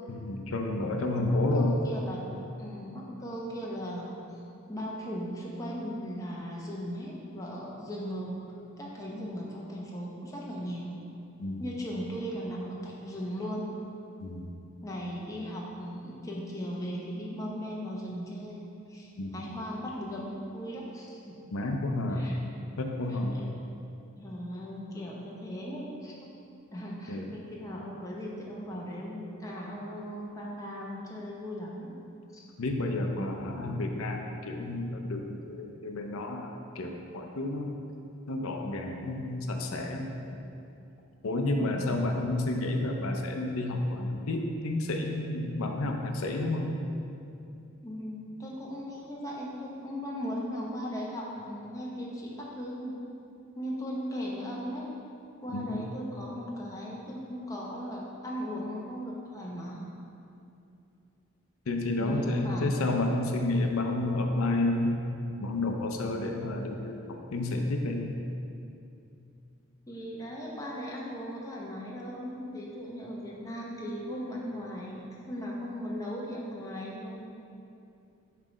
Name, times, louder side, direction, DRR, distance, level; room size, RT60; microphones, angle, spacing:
voice 1, 0.1-1.8 11.4-11.6 14.2-14.5 19.2-19.3 21.5-22.3 22.8-23.4 27.1-27.3 32.6-37.8 38.3-40.4 41.2-46.8 55.5-55.8 61.7-65.0 65.4-68.2, left 2 dB, 80° left, 3 dB, 0.5 m, -30 dB
voice 2, 0.8-4.2 4.7-8.4 8.8-11.0 11.6-13.7 14.8-21.4 22.1-22.4 23.1-23.5 24.2-26.3 26.7-31.9 32.3-32.4 41.6-42.0 47.8-52.9 53.5-54.9 55.4-59.9 62.0-62.7 69.9-75.0 75.3-77.2, equal, 15° left, -4 dB, 0.7 m, -38 dB
7.4 x 3.2 x 5.0 m, 2.6 s
head